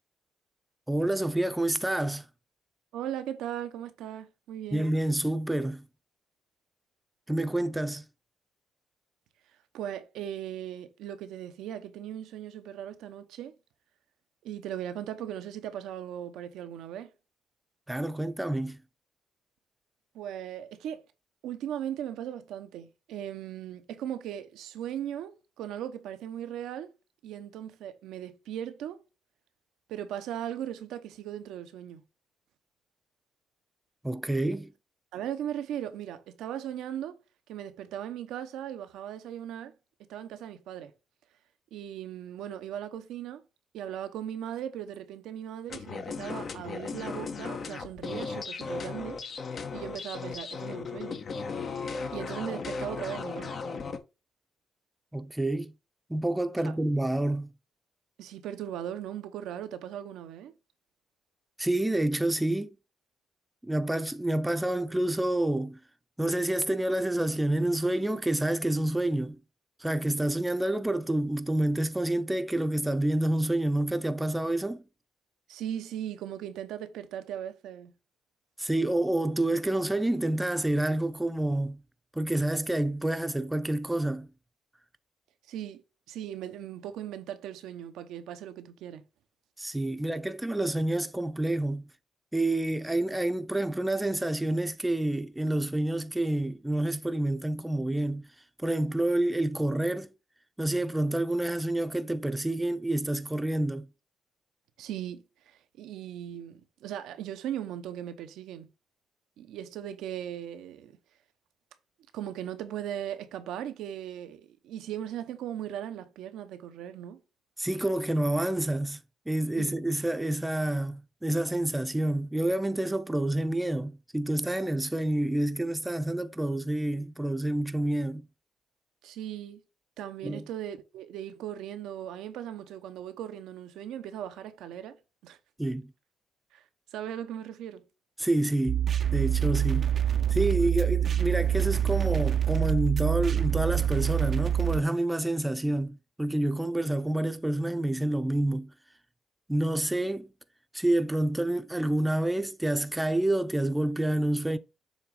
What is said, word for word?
Hola Sofía, ¿cómo estás? Hola, ¿qué tal? ¿Cómo estás? Muy Bien, bien. bien, súper. ¿Qué me cuentas? Pues eh, lo que te decía, que he tenido un sueño súper raro esta noche y te lo quería contar porque no sé si te ha pasado algo parecido alguna vez. Claro, cuéntame. Pues es que últimamente me pasa bastante. Em, es como que sueño con algo que parece muy real y entonces me despierto, pero pasa algo y resulta que sigo dentro del sueño. Ok, ¿Sabes a lo que me refiero? Mira, estaba soñando que me despertaba en mi casa y bajaba a desayunar. Estaba en casa de mis padres. Y mm, bueno, iba a la cocina y hablaba con mi madre, pero de repente mi madre me empezaba a abrir la boca, o sea, a sonreír súper, súper grande. Y yo empezaba a pensar, esto no es un sueño. Y entonces me despertaba otra vez en el sueño. ok. Un poco Ah, perturbador. sí, perturbador, ¿no? Un poco raro. ¿Te ha pasado alguna vez? Sí, de hecho sí. Me ha, pas- me ha pasado incluso, no sé si has tenido la sensación en un sueño que sabes que es un sueño. O sea, que estás soñando algo, pero tu, tu mente es consciente de que lo que estás viendo es un sueño. ¿Nunca te ha pasado eso? Sí, sí, como que intentas despertarte a veces. Sí, o, o tú ves que es un sueño e intentas hacer algo como, porque sabes que ahí puedes hacer cualquier cosa. Sí, sí, me- un poco inventarte el sueño para que pase lo que tú quieres. Sí, mira que el tema de los sueños es complejo. Eh, hay, hay, por ejemplo, unas sensaciones que en los sueños que no se experimentan como bien. Por ejemplo, el, el correr. No sé si de pronto alguna vez has soñado que te persiguen y estás corriendo. Sí, y... O sea, yo sueño un montón que me persiguen. Y esto de que como que no te puedes escapar y que... Y sí, hay una sensación como muy rara en las piernas de correr, ¿no? Sí, como que no avanzas. Es, es- Sí, esa, esa, esa sensación. Y obviamente eso produce miedo. Si tú estás en el sueño y ves que no estás avanzando, produce, produce mucho miedo. sí, también esto de, de- de ir corriendo. A mí me pasa mucho que cuando voy corriendo en un sueño empiezo a bajar escaleras. Sí. ¿Sabes a lo que me refiero? Sí, sí, de hecho sí. Sí, y- y mira que eso es como, como en, todo- en todas las personas, ¿no? Como esa misma sensación, porque yo he conversado con varias personas y me dicen lo mismo. No sé si de pronto en- alguna vez te has caído o te has golpeado en un sueño.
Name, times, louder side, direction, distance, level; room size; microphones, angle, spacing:
voice 1, 0.9-2.2 4.7-5.9 7.3-8.0 17.9-18.8 34.0-34.7 55.1-55.7 56.1-57.5 61.6-62.8 63.6-65.8 66.2-69.4 69.8-74.8 78.6-81.8 82.1-84.3 89.6-91.9 92.3-98.3 98.6-100.1 100.6-103.9 117.6-119.0 119.3-128.3 130.2-130.4 135.6-135.9 138.2-140.0 140.3-148.7 149.5-150.3 150.7-154.6, right 1 dB, 10° right, 0.7 m, -28 dB
voice 2, 2.9-4.8 9.7-13.5 14.4-17.1 20.1-21.0 21.4-26.9 27.2-29.0 29.9-32.0 35.1-37.2 37.5-39.7 40.1-40.9 41.7-43.4 43.7-49.2 49.7-51.2 52.1-53.6 56.6-56.8 58.2-60.5 75.5-77.9 85.5-89.0 104.8-108.7 109.4-111.0 112.1-117.2 119.6-119.8 129.0-129.6 130.0-135.4 136.5-136.6 136.9-137.8, right 10 dB, 90° right, 0.8 m, -38 dB
sound 1, 45.7-54.0, left 5 dB, 55° left, 1.1 m, -36 dB
sound 2, 138.7-144.8, right 10 dB, 55° right, 0.6 m, -26 dB
7.3 x 3.1 x 5.2 m
cardioid pair, 70°, 0 cm